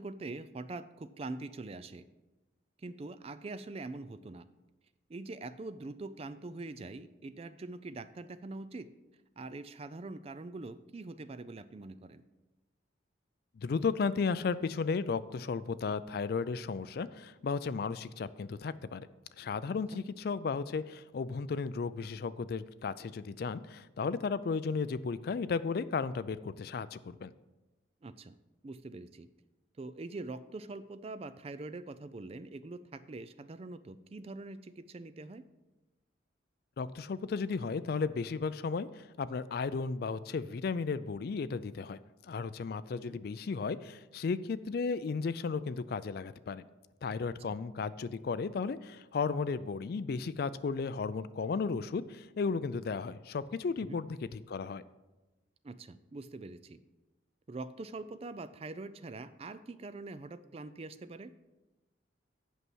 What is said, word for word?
করতে হঠাৎ খুব ক্লান্তি চলে আসে। কিন্তু আগে আসলে এমন হতো না। এই যে এত দ্রুত ক্লান্ত হয়ে যাই, এটার জন্য কি ডাক্তার দেখানো উচিত? আর এর সাধারণ কারণগুলো কি হতে পারে বলে আপনি মনে করেন? দ্রুত ক্লান্তি আসার পিছনে রক্ত স্বল্পতা, থাইরয়েডের সমস্যা বা হচ্ছে মানসিক চাপ কিন্তু থাকতে পারে। সাধারণ চিকিৎসক বা হচ্ছে অভ্যন্তরীণ রোগ বিশেষজ্ঞদের কাছে যদি যান, তাহলে তারা প্রয়োজনীয় যে পরীক্ষা এটা করে কারণটা বের করতে সাহায্য করবেন। আচ্ছা, বুঝতে পেরেছি। তো এই যে রক্ত স্বল্পতা বা থাইরয়েডের কথা বললেন, এগুলো থাকলে সাধারণত কী ধরনের চিকিৎসা নিতে হয়? রক্ত স্বল্পতা যদি হয় তাহলে বেশিরভাগ সময় আপনার আয়রন বা হচ্ছে ভিটামিনের বড়ি এটা দিতে হয়। আর হচ্ছে মাত্রা যদি বেশি হয়, সেক্ষেত্রে ইনজেকশনও কিন্তু কাজে লাগাতে পারে। থাইরয়েড আচ্ছা। কম কাজ যদি করে তাহলে হরমোনের বড়ি, বেশি কাজ করলে হরমোন কমানোর ওষুধ এগুলো কিন্তু দেওয়া হয়। সব কিছু হুম, হুম। রিপোর্ট থেকে ঠিক করা হয়। আচ্ছা, বুঝতে পেরেছি। রক্ত স্বল্পতা বা থাইরয়েড ছাড়া আর কি কারণে হঠাৎ ক্লান্তি আসতে পারে?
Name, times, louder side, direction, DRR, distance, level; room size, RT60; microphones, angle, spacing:
voice 1, 0.0-2.1 2.8-4.5 5.1-8.9 9.4-12.2 19.9-20.0 28.0-28.3 28.6-29.3 29.8-35.4 43.1-43.2 47.5-47.6 53.9-54.0 55.6-56.8 57.5-61.3, right 3 dB, 30° right, 13 dB, 0.4 m, -44 dB
voice 2, 13.6-19.1 19.4-27.3 36.8-46.6 47.0-54.8, left 5 dB, 55° left, 15 dB, 0.3 m, -34 dB
8.1 x 5.6 x 6.1 m, 1.1 s
head